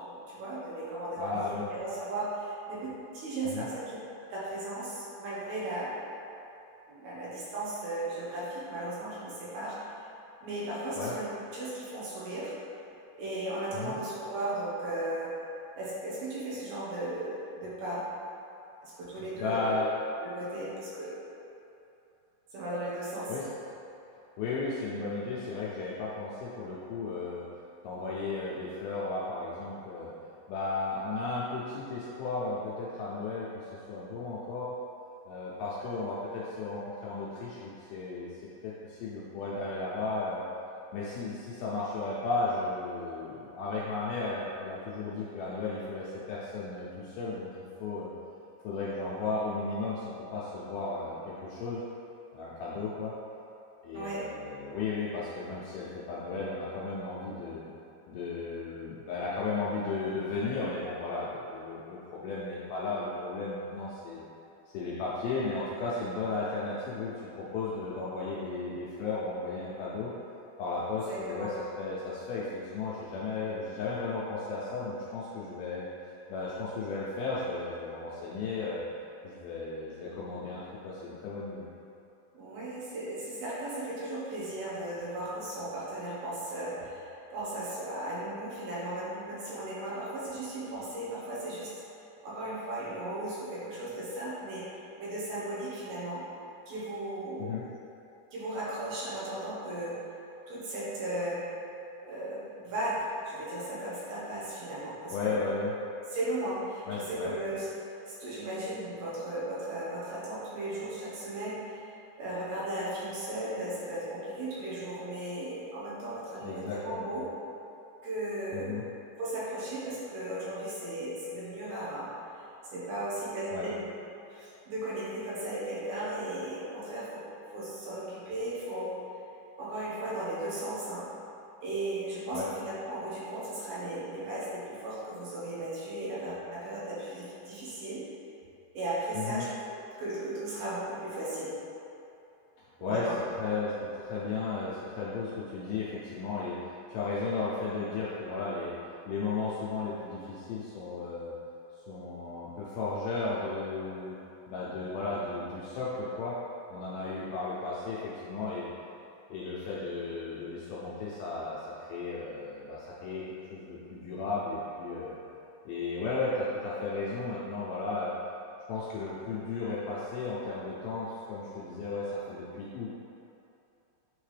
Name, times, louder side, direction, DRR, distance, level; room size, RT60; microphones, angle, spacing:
voice 1, 0.0-6.0 6.9-9.8 10.4-12.5 13.2-15.3 15.8-18.1 18.8-19.8 20.2-21.2 22.5-23.3 53.9-54.3 70.9-71.5 82.3-91.7 92.2-96.2 96.7-97.6 98.3-100.0 100.5-101.4 102.0-105.6 106.1-107.7 108.1-111.9 112.2-117.3 118.0-118.9 119.2-122.1 122.3-123.8 124.3-127.2 127.5-129.0 129.6-131.1 131.6-138.1 138.7-141.5 142.8-143.2, right 1 dB, 70° right, -7 dB, 2.7 m, -36 dB
voice 2, 1.2-1.7 3.4-3.7 11.0-11.1 13.7-14.0 19.4-19.9 23.3-23.5 24.4-27.5 27.8-30.1 30.5-34.8 35.3-40.4 40.9-47.5 47.8-48.1 48.6-51.8 52.3-53.1 53.8-57.7 58.1-64.3 64.7-70.1 70.6-78.8 79.2-81.6 97.4-97.6 105.1-105.7 106.9-107.3 116.4-117.1 118.5-118.8 123.5-123.7 132.3-132.5 139.1-139.5 142.6-143.1 143.4-151.3 151.9-154.2 154.5-156.4 156.7-158.7 159.3-165.2 165.7-168.1 168.7-172.9, left 3 dB, 80° left, -7 dB, 2.2 m, -35 dB
8.9 x 3.6 x 3.3 m, 2.8 s
omnidirectional pair, 4.9 m